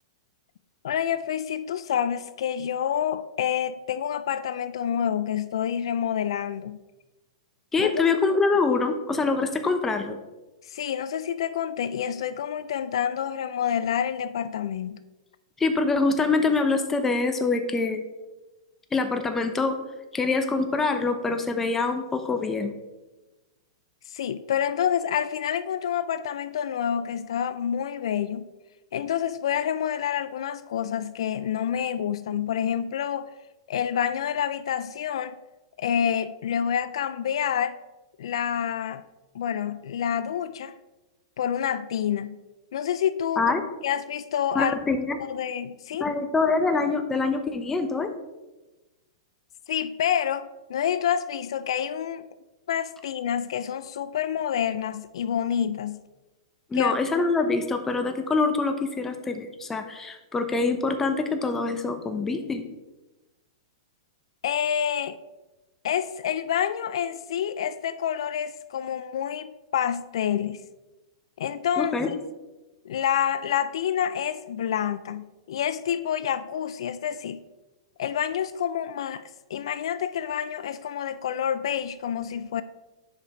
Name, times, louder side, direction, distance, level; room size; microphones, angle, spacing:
voice 1, 0.8-6.8 7.8-8.0 10.6-15.0 24.1-28.5 28.9-33.3 33.7-35.4 35.8-37.7 38.2-39.0 39.3-40.7 41.4-42.4 42.7-43.4 43.8-44.8 45.2-46.1 49.7-52.3 52.7-56.0 56.7-56.9 64.4-65.2 65.8-70.6 71.4-72.2 72.9-77.4 78.0-79.2 79.5-82.6, left 9 dB, 75° left, 0.3 m, -28 dB
voice 2, 7.7-10.2 15.6-18.0 18.9-19.8 20.1-22.8 43.4-43.6 44.5-45.2 46.0-48.1 56.7-62.6 71.8-72.1, left 3 dB, 10° left, 0.7 m, -25 dB
7.0 x 5.0 x 4.8 m
hypercardioid pair, 135°, 3 cm